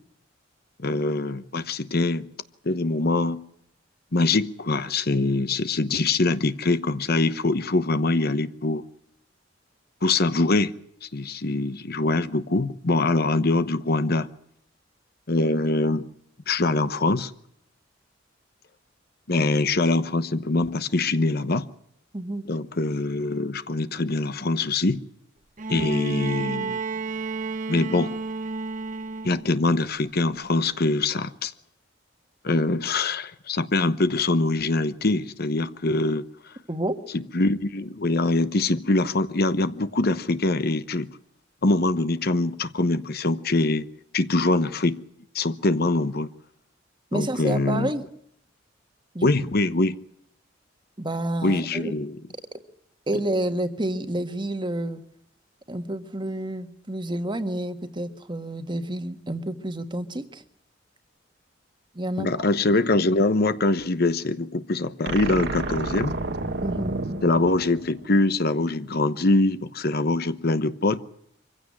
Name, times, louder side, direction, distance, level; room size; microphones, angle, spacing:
voice 1, 0.8-2.3 2.6-3.4 4.1-8.8 10.0-10.7 11.0-14.3 15.3-16.1 16.5-17.3 19.3-21.7 22.5-25.0 25.7-26.8 27.7-28.1 29.2-31.5 32.4-36.3 37.1-41.1 41.6-43.9 44.1-45.0 45.3-46.3 47.1-47.9 49.2-49.9 51.4-52.2 62.2-66.2 67.2-71.0, left 2 dB, 55° left, 1.0 m, -23 dB
voice 2, 22.1-22.4 36.7-37.0 47.1-48.0 49.1-49.3 51.0-51.9 53.1-55.0 55.7-60.4 61.9-62.3 66.6-67.0, right 1 dB, 25° right, 1.6 m, -29 dB
Bowed string instrument, 25.6-29.6 30.9-31.0, right 4 dB, 45° right, 1.1 m, -31 dB
sound 1, 65.0-68.4, right 2 dB, 60° right, 1.6 m, -31 dB
25.0 x 16.0 x 9.8 m
head